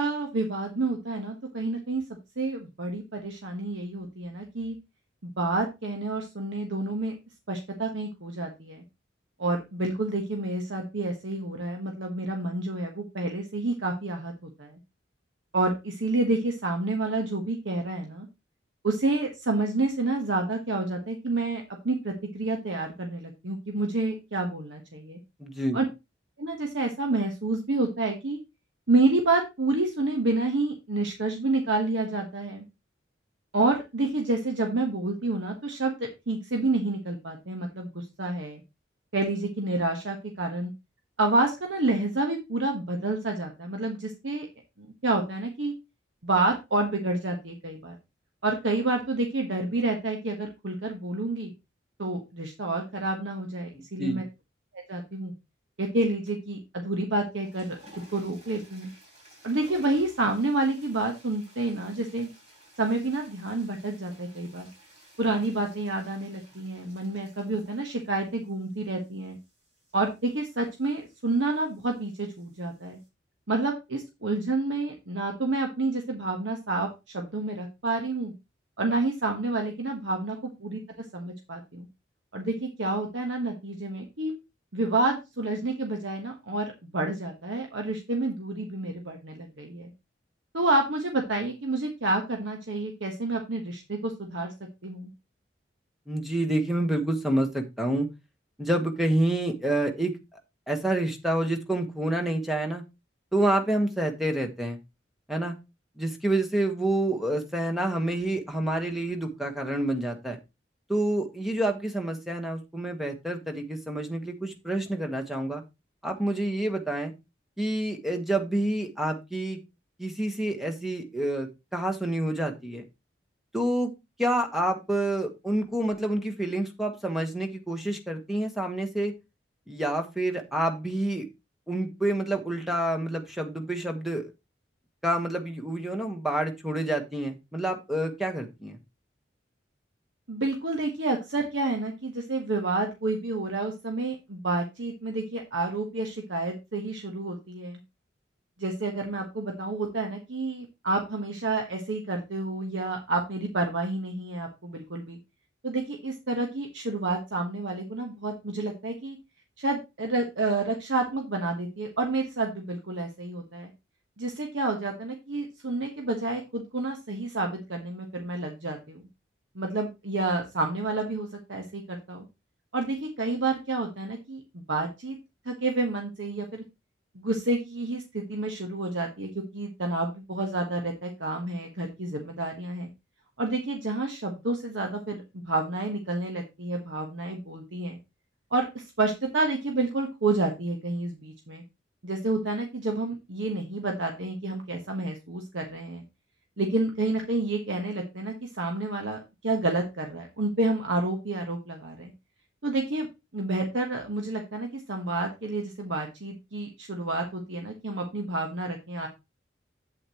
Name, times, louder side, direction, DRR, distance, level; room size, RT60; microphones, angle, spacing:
voice 1, 0.0-2.0 2.4-4.7 5.2-7.1 7.5-8.8 9.4-14.3 14.6-14.8 15.5-18.3 18.8-25.2 25.7-25.8 26.4-28.4 28.9-32.6 33.5-38.6 39.1-40.7 41.2-44.5 44.8-45.7 46.2-48.0 48.4-51.5 52.0-54.2 54.9-55.3 55.8-57.8 58.1-58.9 59.4-62.3 62.8-64.7 65.2-69.4 69.9-73.0 73.5-78.3 78.8-80.8 81.1-81.9 82.3-84.3 84.7-89.9 90.5-94.5 94.8-95.1 140.3-147.8 148.6-155.2 155.6-159.2 159.6-163.7 164.2-169.0 169.5-172.2 172.7-175.2 175.4-176.6 177.1-182.9 183.4-188.0 188.5-191.6 192.0-196.0 196.6-202.1 202.6-203.1 203.3-209.1, right 2 dB, 85° right, 2 dB, 1.2 m, -29 dB
voice 2, 25.4-25.8 53.7-54.2 96.1-98.1 98.6-100.2 100.7-102.8 103.3-104.8 105.3-105.5 106.0-110.4 110.9-115.6 116.0-117.1 117.6-119.6 120.0-122.8 123.5-123.9 124.2-129.1 129.7-131.2 131.7-134.3 135.0-138.8, right 1 dB, ahead, 4 dB, 1.3 m, -28 dB
sound 1, 56.3-56.6 57.3-73.1, left 1 dB, 35° right, 4.3 m, -54 dB
8.3 x 8.3 x 3.0 m, 0.24 s
head